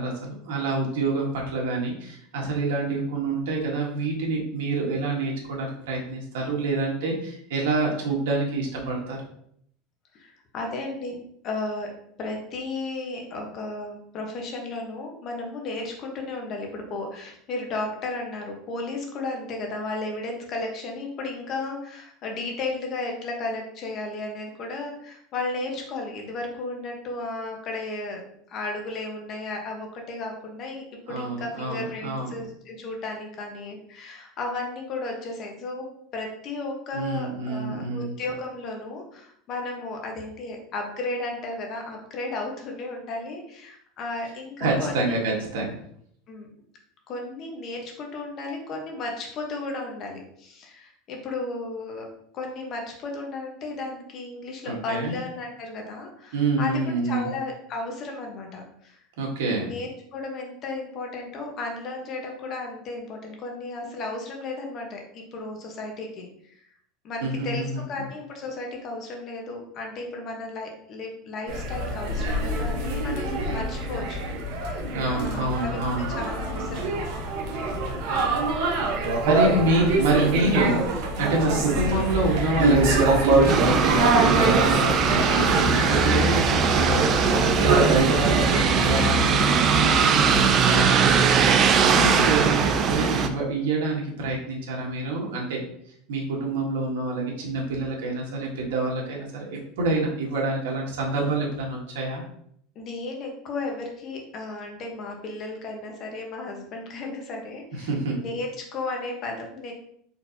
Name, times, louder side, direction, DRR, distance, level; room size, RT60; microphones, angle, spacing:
voice 1, 0.0-9.2 31.1-32.3 36.9-38.1 44.6-45.7 54.6-55.1 56.3-57.3 59.2-59.7 67.2-67.8 74.9-76.1 79.3-95.6 96.1-102.2 107.7-108.2, right 2 dB, 85° right, -1 dB, 1.4 m, -27 dB
voice 2, 10.1-11.2 11.4-28.2 28.5-45.1 46.3-46.5 47.1-52.1 52.3-59.0 59.6-66.6 67.0-74.2 74.5-77.0 81.5-81.8 102.7-109.7, left 2 dB, 40° left, 2 dB, 1.0 m, -34 dB
sound 1, 71.5-89.1, right 2 dB, 65° right, 1.0 m, -25 dB
sound 2, 81.7-92.9, left 2 dB, 15° left, 0.8 m, -31 dB
sound 3, 83.5-93.3, right 6 dB, 35° right, 0.4 m, -21 dB
4.4 x 3.9 x 2.8 m, 0.68 s
supercardioid pair, 145°, 0 cm